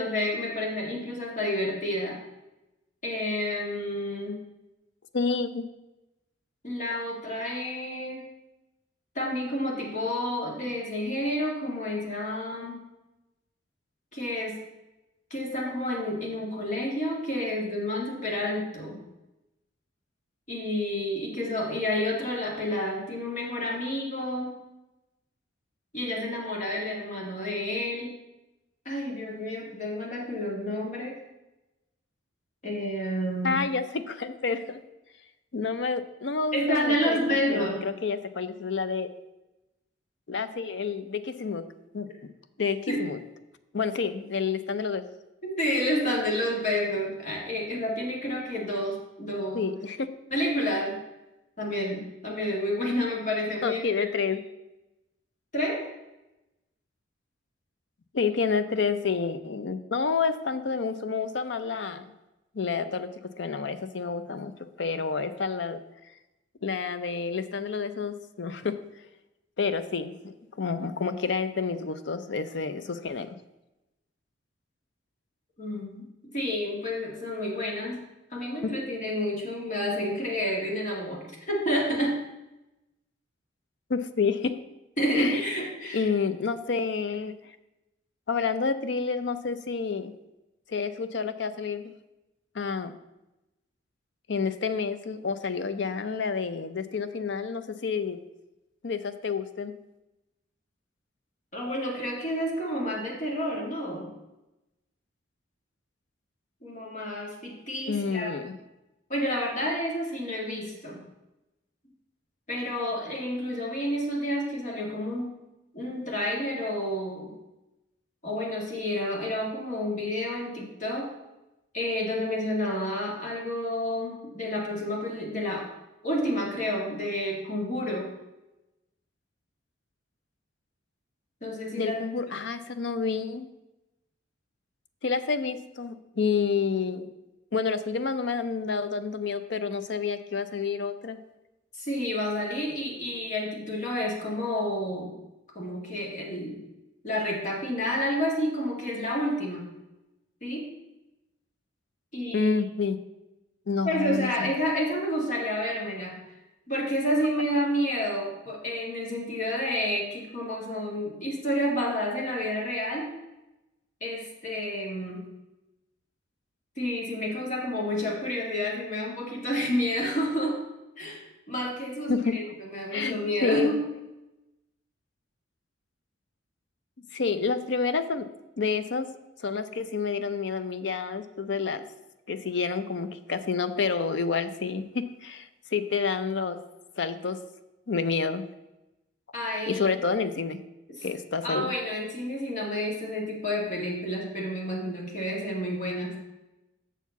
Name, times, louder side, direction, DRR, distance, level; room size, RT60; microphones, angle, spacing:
voice 1, 0.0-2.2 3.0-4.4 6.6-8.3 9.2-12.8 14.1-14.6 15.3-19.0 20.5-24.5 25.9-28.2 28.9-31.2 32.6-33.6 36.5-37.9 42.9-43.0 45.4-49.7 50.3-51.0 51.6-53.8 55.5-55.9 75.6-82.2 85.0-86.1 101.5-104.1 106.6-108.3 109.1-111.0 112.5-115.3 115.7-117.3 118.2-121.1 121.7-125.7 126.0-128.1 131.4-132.0 141.8-145.2 145.6-146.6 147.0-149.7 150.4-150.7 152.1-152.5 153.8-156.2 156.7-163.1 164.0-165.3 166.8-170.6 171.0-173.8 189.3-189.8 191.0-191.1 191.4-196.2, left 1 dB, 40° left, -1 dB, 1.9 m, -30 dB
voice 2, 5.1-5.7 33.4-34.8 35.5-37.2 37.5-39.1 40.3-41.6 41.9-42.3 42.6-43.2 43.7-45.0 49.5-50.1 53.6-54.4 58.1-62.1 62.5-63.1 63.4-64.5 64.8-65.8 66.6-68.8 69.6-73.4 78.6-78.7 83.9-84.6 85.1-85.4 85.9-87.3 88.3-90.1 90.7-91.9 92.5-92.9 94.3-98.2 98.8-99.7 107.9-108.6 131.8-133.5 135.0-137.1 137.5-141.2 152.3-153.0 153.7-154.5 157.2-157.3 172.1-172.4 172.9-173.7 177.1-178.3 178.6-179.1 179.4-181.8 182.3-186.6 187.0-187.4 187.9-188.4 189.7-190.6 191.0-191.7, left 5 dB, 65° left, 11 dB, 0.5 m, -29 dB
6.9 x 4.6 x 6.9 m, 0.96 s
head